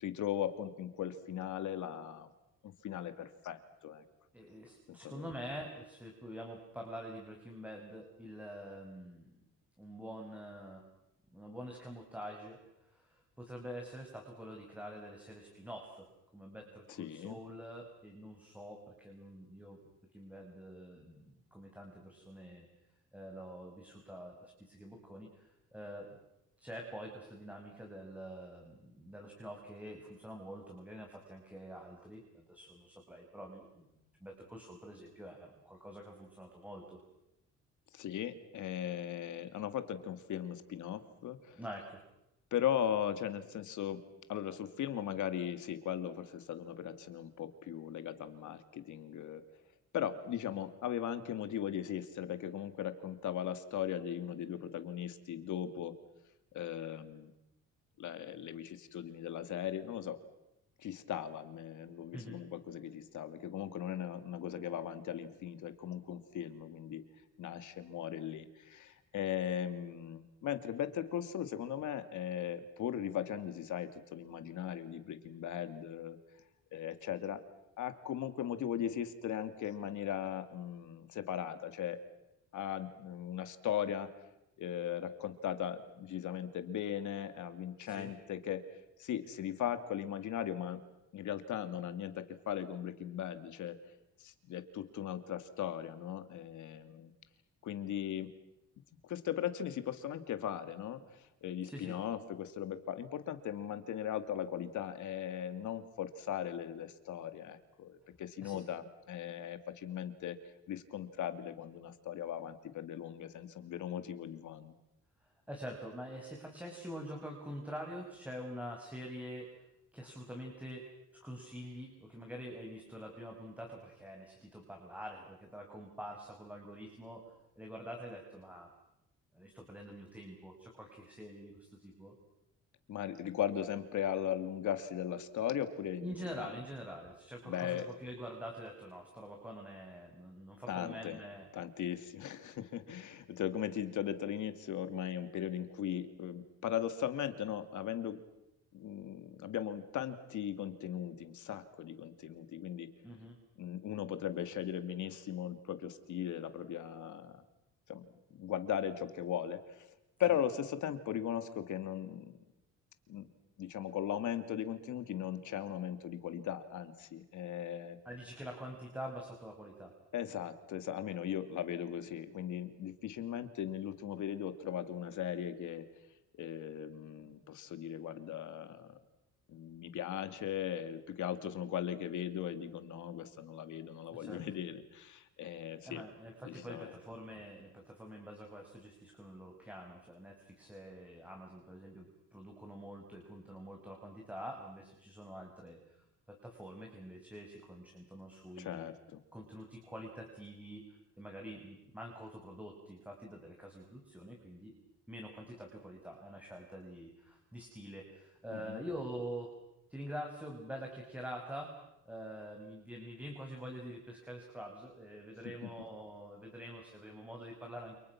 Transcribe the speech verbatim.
ritrovo appunto in quel finale la un finale perfetto, ecco. E e s Non so secondo se me, se proviamo a parlare di Breaking Bad, il mhmm, un buon una buon escamotage potrebbe essere stato quello di creare delle serie spin-off, come Better Call sì, Saul e non so perché non io Breaking Bad, mhmm, come tante persone, ehm, l'ho vissuta a spizzichi e bocconi. Ehm, c'è poi questa dinamica del dello spin-off che funziona molto, magari ne han fatti anche altri, adesso non saprei, però mi Better Call Saul per esempio è qualcosa che ha funzionato molto. sì, ehm, hanno fatto anche un film spin-off, Ah, ecco. però cioè nel senso allora sul film magari sì, quello forse è stata un'operazione un po' più legata al marketing, però diciamo aveva anche motivo di esistere, perché comunque raccontava la storia di uno dei due protagonisti dopo, ehm, le le vicissitudini della serie. Non lo so, ci stava, a me l'ho visto come Mh-mh. qualcosa che ci stava, perché comunque non è una una cosa che va avanti all'infinito, è comunque un film, quindi nasce e muore lì. Ehm, mentre Better Call Saul secondo me, ehm, pur rifacendosi, sai, a tutto l'immaginario di Breaking Bad, ehm, eccetera, ha comunque motivo di esistere anche in maniera, mhmm, separata, cioè ha, mhmm, una storia, ehm, raccontata decisamente bene, Sì. avvincente, che sì, si rifà con l'immaginario, ma in realtà non ha niente a che fare con Breaking Bad, cioè s è tutta un'altra storia, no, ehm, quindi s queste operazioni si possono anche fare, no, ehm, gli Sì, sì. spin-off, queste robe qua. L'importante è mantenere alta la qualità e non forzare le le storie, ecco, perché si Eh nota, sì. è facilmente riscontrabile quando una storia va avanti per le lunghe senza un vero motivo di fondo. Eh certo, ma e se facessimo il gioco al contrario, c'è una serie che assolutamente sconsigli o che magari hai visto la prima puntata perché ne hai sentito parlare, perché t'era comparsa con l'algoritmo, l'hai guardata e hai detto: "Ma mi sto perdendo il mio tempo." C'è qualche serie di questo tipo? Ma ri riguardo sempre all'allungarsi della storia oppure In in generale, in generale, se c'è qualcosa che beh, proprio hai guardato e hai detto: "No, sta roba qua non è non non fa per me, non tante, è." tantissime. Cioè come ti ti ho detto all'inizio, ormai è un periodo in cui, uhm, paradossalmente, no, avendo mhmm, abbiamo tanti contenuti, un sacco di contenuti, quindi, Mh-mh. mhmm, uno potrebbe scegliere benissimo il proprio stile, la propria insomma, guardare ciò che vuole. Però allo Sì. stesso tempo riconosco che non mhmm, diciamo con l'aumento dei contenuti non c'è un aumento di qualità, anzi, ehm Ah, dici che la quantità ha abbassato la qualità. esatto, esa almeno io la vedo così, quindi difficilmente nell'ultimo periodo ho trovato una serie che, ehm, posso dire: "Guarda, mi piace", più che altro sono quelle che vedo e dico: "No, questa non la vedo, non la Eh voglio certo. vedere". Ehm, Eh, sì, ma infatti poi le decisamente. piattaforme le piattaforme in base a questo gestiscono il loro piano, cioè Netflix e Amazon per esempio producono molto e puntano molto alla quantità, invece ci sono altre piattaforme che invece si concentrano sui Certo. contenuti qualitativi e magari manco autoprodotti, fatti da delle case di produzione, quindi meno quantità più qualità, è una scelta di di stile. Mh-mh. Ehm, io ti ringrazio, bella chiacchierata, ehm, mi vie mi vien quasi voglia di ripescare Scrubs e vedremo vedremo se avremo modo di parlare an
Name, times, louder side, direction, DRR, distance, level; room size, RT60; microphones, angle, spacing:
voice 1, 0.0-2.3 2.6-4.0 5.0-5.3 17.0-17.4 37.9-41.6 42.5-44.0 44.3-49.4 49.9-56.0 56.5-57.3 58.0-60.2 60.8-67.0 67.4-76.2 76.7-77.4 77.8-82.0 82.5-84.1 84.6-88.6 89.0-90.8 91.1-93.8 94.2-97.1 97.6-98.3 99.0-110.4 110.7-114.7 132.9-136.5 137.4-137.9 140.7-141.2 141.5-148.2 148.7-152.9 153.6-157.4 157.9-158.1 158.3-159.9 160.2-162.3 163.1-163.3 163.6-168.0 170.1-175.9 176.4-178.9 179.5-186.0 186.4-186.9 198.6-199.2 208.5-208.8, left 10 dB, 75° left, 10 dB, 2.7 m, -38 dB
voice 2, 4.3-9.4 9.8-10.8 11.3-12.6 12.9-16.1 16.3-19.8 20.1-22.7 23.1-26.2 26.6-37.0 41.6-42.0 62.1-62.4 87.9-88.1 101.6-102.0 108.4-108.6 115.5-119.5 119.9-128.7 129.3-132.1 136.0-141.5 153.0-153.4 160.3-160.4 168.0-169.9 184.1-184.4 185.8-196.0 196.3-198.9 199.3-200.8 201.2-204.7 205.1-209.6 209.9-211.8 212.1-218.0, equal, 5° right, 1 dB, 6.1 m, -46 dB
29.0 x 28.5 x 6.1 m, 0.89 s
cardioid pair, 90°, 30 cm